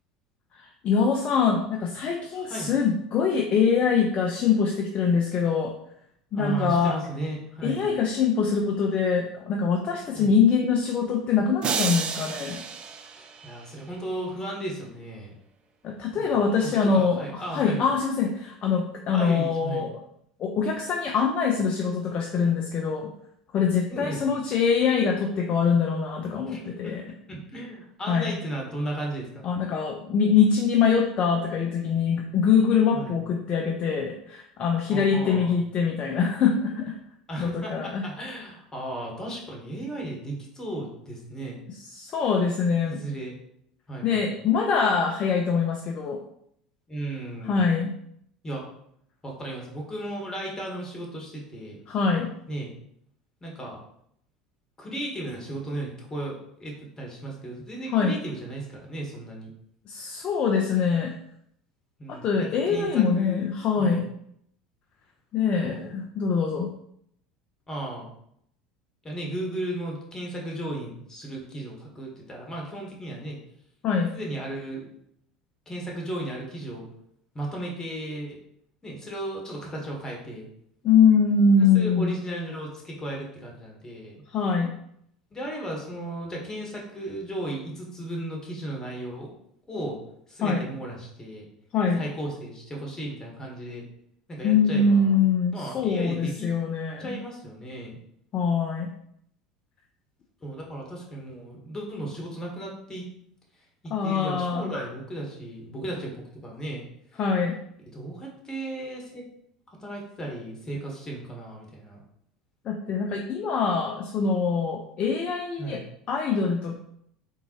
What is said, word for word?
岩尾さん、なんか最近はい。すっごい エーアイ が進歩してきてるんですけど、なんああ、してまか すね。はい。エーアイ が進歩することで、なんか私たちはい。人間の仕事ってなくなっちゃうんですかね。いやー、それ本当不安ですよね。例えば私、あ例えば、はの、い。あ、はい、はい、はあ、い。すいません。あの、あはい、はい。の、お、お客さんに案内する仕事とかしてるんですけど、これ絶うんうんうん。対そのうち エーアイ が取って変わるんだろうなとか思ってて、案はい。内っていうのはどんな感じですか？あ、なんか、み、道に迷ったとかいう時に、Google マップをはい。送ってあげて、あの、左行って右行っあてみたいなのとか。あ。ああ、確かに エーアイ でできそうですね。そうですね。いずれ。はいはい。で、まだ早いと思いますけど、うーん。はい。いや、わかります。僕もライターの仕事してて、はい。ね、なんか、クリエイティブな仕事のように聞こえてたりしますけど、全然クはい。リエイティブじゃないですからね、そんなに。そうですね。あと うん、なんか検 エーアイ もね、索、はい。はい。ねえ、どうぞどうぞ。ああ。いやね、Google の検索上位にする記事を書くって言ったら、まあ基本的にはね、はい。すでにある、検索上位にある記事をまとめて、ね、それをちょっと形を変えて、うーそういうオリん。ジナルを付け加えるって感じなんで、はい。であれば、その、じゃあ検索上位いつつぶんの記事の内容を全はい。て網羅して、はい。再構成してほしいみたいな感じで、なんかうーやっちゃえば、ん。まあ エーアイ そうですでできよね。ちゃいますよね。はい。そう、だから確かにもう、どんどん仕事なくなってい、いって、じゃあ将あ来僕たち、僕たち僕とかね、あ、はい。えどうやってせ働いてたり生活してるんかな、みたいな。だってなんか今、その エーアイ はい。アイドルと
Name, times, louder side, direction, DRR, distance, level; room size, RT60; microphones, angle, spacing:
voice 1, 0.5-5.7 6.3-7.0 7.6-12.6 15.8-19.9 20.4-23.1 23.5-27.0 28.1-28.4 29.4-36.9 37.4-38.0 41.9-43.0 44.0-46.2 47.4-48.0 51.9-52.3 57.9-58.2 59.9-61.1 62.1-64.1 65.3-66.7 73.8-74.2 80.8-82.2 84.3-84.8 90.4-90.7 91.7-92.0 94.4-97.2 98.3-98.9 103.9-104.7 107.2-107.6 112.6-115.8 116.1-116.8, left 5 dB, 40° left, 1 dB, 0.5 m, -24 dB
voice 2, 2.4-2.7 6.3-7.9 10.1-10.3 13.2-15.3 16.2-17.9 19.1-19.9 23.9-24.3 26.5-26.9 27.3-29.4 32.9-33.2 34.9-35.6 37.3-41.6 42.8-43.3 43.9-44.3 46.9-47.7 48.4-48.6 49.2-51.8 52.5-52.7 53.4-53.8 54.8-59.5 62.0-63.5 63.8-64.0 65.6-65.9 67.7-68.1 69.0-73.4 74.1-74.9 75.7-76.8 77.3-78.3 78.8-80.5 81.7-84.2 85.3-89.3 89.7-90.0 90.3-91.5 92.0-93.8 94.3-95.2 95.5-96.5 97.0-98.0 100.4-103.0 103.8-106.9 107.1-107.2 107.9-109.2 109.7-112.0 115.6-115.8, right 1 dB, 20° left, -1 dB, 1.4 m, -35 dB
sound 1, 11.6-13.9, right 6 dB, 35° right, 0.5 m, -31 dB
3.8 x 3.6 x 3.0 m, 0.72 s
figure-of-eight pair, 70°, 3 cm